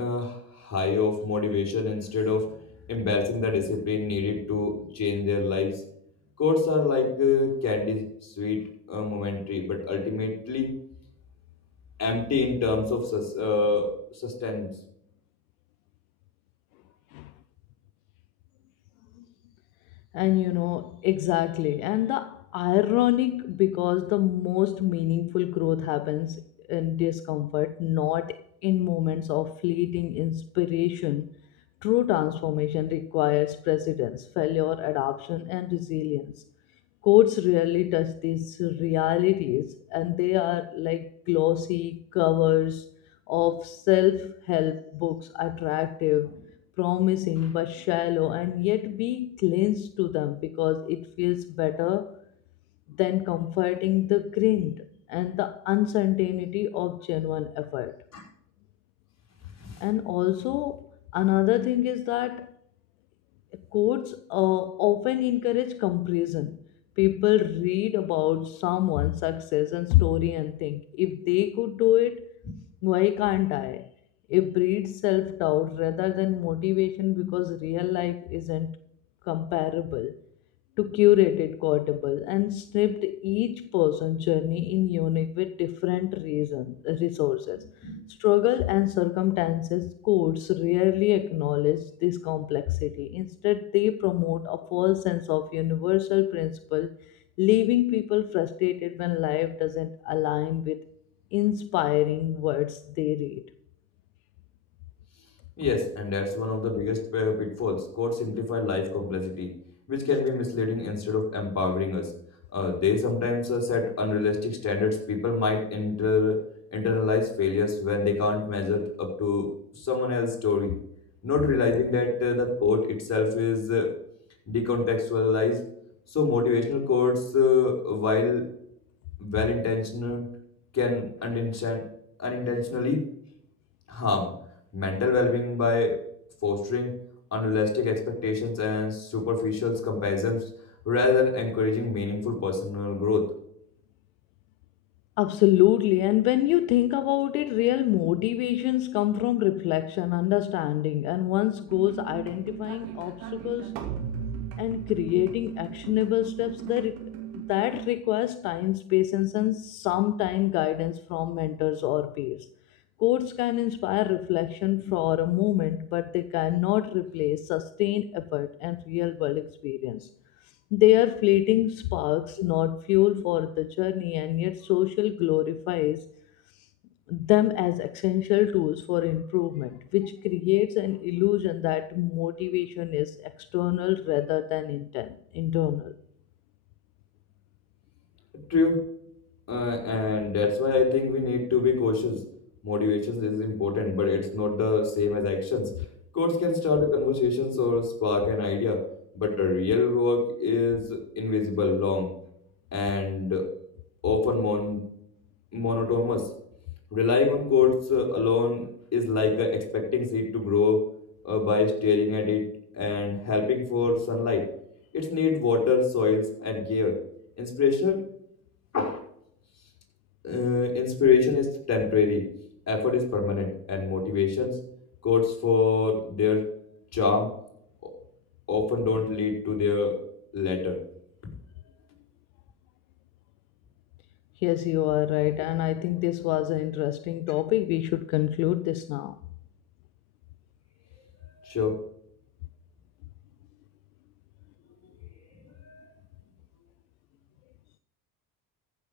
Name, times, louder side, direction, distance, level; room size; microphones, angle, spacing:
voice 1, 0.0-2.5 2.9-5.7 6.4-8.6 8.9-10.7 12.0-14.7 58.1-58.2 59.6-59.8 87.8-88.0 105.6-109.5 109.9-112.1 112.5-116.4 116.7-119.5 119.7-120.7 121.2-123.9 124.5-125.6 126.1-128.4 129.2-130.3 130.7-131.8 132.2-133.0 133.9-134.3 134.7-136.0 136.4-136.9 137.3-140.4 140.8-143.3 188.5-188.8 189.5-192.2 192.6-195.7 196.1-198.8 199.1-202.1 202.7-203.4 204.0-204.8 205.5-206.3 206.9-208.7 208.9-210.8 211.2-212.4 212.7-214.4 214.9-216.9 217.4-218.0 218.7-219.0 220.2-222.2 222.7-224.6 225.0-226.5 226.9-227.3 228.5-229.9 230.3-230.8 241.4-241.7 245.6-245.7, left 4 dB, 35° left, 4.9 m, -25 dB
voice 2, 20.1-26.4 26.7-31.3 31.8-36.3 37.0-42.9 43.3-46.3 46.8-52.2 53.0-58.0 59.8-60.8 61.1-62.5 63.5-66.6 67.0-72.3 72.8-73.9 74.3-78.8 79.2-80.1 80.8-87.9 88.2-96.9 97.4-100.8 101.3-103.4 145.2-153.7 154.6-157.0 157.3-162.5 163.0-170.1 170.7-176.1 177.1-185.9 234.4-239.2, left 16 dB, 80° left, 0.6 m, -25 dB
sound 1, 151.7-157.9, right 9 dB, 65° right, 2.5 m, -37 dB
14.5 x 6.9 x 5.0 m
hypercardioid pair, 60°, 42 cm